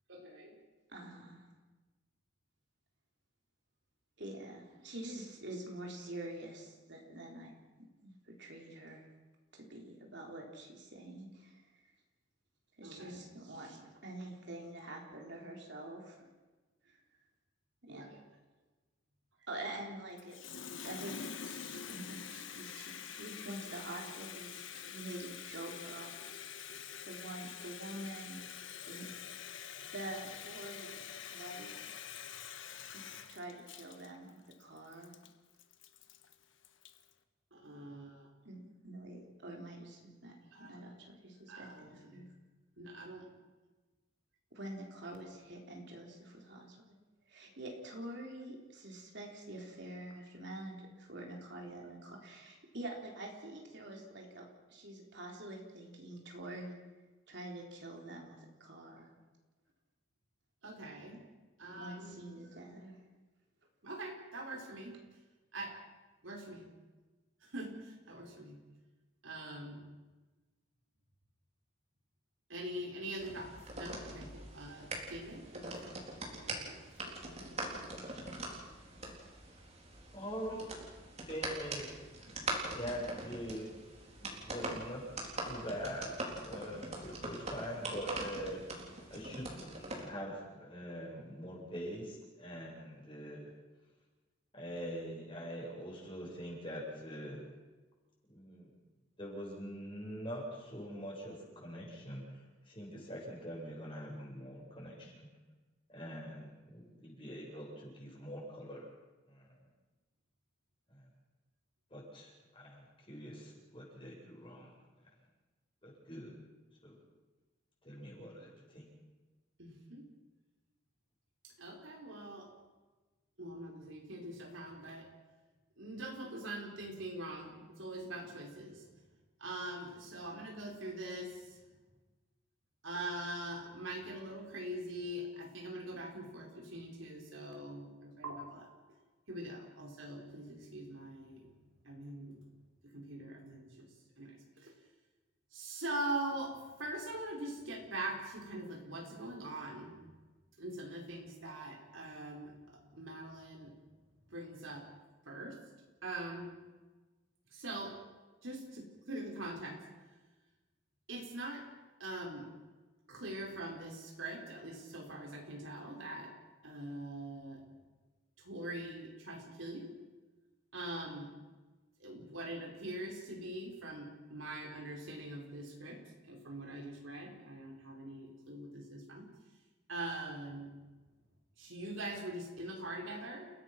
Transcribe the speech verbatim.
Yeah, she just is more serious than, than I portrayed her to be about what she's saying. Okay. She doesn't want anything to happen to herself. Yeah. Right. Oh, and like, it, I think she went to the hospital, he drove her off. The one, the woman, the boy's wife tried to kill them with a car. Uh, no, wait, or am I just not, not sure if this no, I don't. When the car was hit and Joseph was hospitalized. Yeah, Tori suspects the affair after Manafort and Claudia in the car. Yeah, like I think there was like a, she's possibly thinking Tori tried to kill them with a car. Okay. Um, One scene together. Okay, that works for me. I works for me. That works for me. Um. Any any other thoughts? No? Okay. Uh, David. I would say that the was not too bad uh, the first time, but uh, I should have uh, more pace, and uh, I I also think that uh, there was not so much of connection. I think the second time we're gonna have more connection, and we'll be able to give more color. But I'm curious, what did I do wrong? And, but good. So tell me about everything. Mm-hmm. Okay, well, well, I'm not gonna say you can't do stuff wrong, but don't focus on things being wrong. It's always about choices. Um, so I'm gonna go through this. Uh, might get a little crazy. I think I'm gonna go back and forth between you two. So everybody buckle up. Here we go. Also, please excuse my. I'm having the computer, everything's just, anyways. So first I want to just get back to kind of like what's going on and some of the things that um, Madeline brings up first. Um, so just to clear the context, it's not um, clear from this script, at least so far as I can tell, that uh, Tori tried to kill you. Um, What it appears to be, from my understanding of this script, from what I just read, I don't have any clue what this is from. Um, you guys were just in the car together,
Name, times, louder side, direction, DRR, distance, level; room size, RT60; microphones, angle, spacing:
voice 1, 0.1-0.5 12.8-13.2 17.9-18.2 37.5-38.3 40.5-40.8 41.5-42.3 42.8-43.3 60.6-61.2 61.6-62.2 63.8-64.9 65.5-65.7 66.2-66.7 67.4-68.6 69.2-69.8 72.5-76.0 76.3-77.9 87.9-88.0 119.6-120.1 121.4-122.5 123.4-125.1 125.8-128.8 129.4-131.6 132.8-138.7 139.3-141.5 141.8-142.4 142.8-143.9 144.2-144.7 145.5-150.0 150.6-153.7 154.3-154.9 155.2-155.6 156.0-156.5 157.5-157.9 158.4-159.8 161.1-161.6 162.0-162.5 163.1-166.3 166.6-167.6 168.4-169.9 170.7-171.3 172.0-176.0 176.2-179.3 179.9-180.7 181.6-183.5, right 1 dB, 75° right, 1 dB, 4.7 m, -43 dB
voice 2, 0.9-1.5 4.2-7.5 8.3-9.0 9.5-11.6 12.8-16.3 16.9-17.0 17.9-18.1 19.5-20.4 20.8-26.2 27.0-28.4 28.9-31.0 31.3-31.7 32.9-33.0 33.3-35.1 38.4-42.3 44.5-46.8 47.3-56.8 57.3-59.1 61.8-63.0, right 1 dB, 60° right, 0 dB, 4.0 m, -46 dB
Water tap faucet, 20.2-37.1, left 8 dB, 70° left, 1.4 m, -46 dB
sound 1, 73.2-90.0, right 2 dB, 35° right, 4.1 m, -43 dB
voice 3, 80.1-80.8 81.3-81.9 82.3-82.4 82.7-83.7 84.2-85.0 85.4-88.6 89.1-93.5 94.5-97.4 98.3-98.7 99.2-102.2 102.7-105.1 105.9-108.9 109.3-109.5 110.9-111.0 111.9-114.7 115.8-116.3 116.8-116.9 117.8-118.8, equal, 25° left, -3 dB, 7.6 m, -44 dB
30.0 x 17.0 x 6.0 m, 1.2 s
head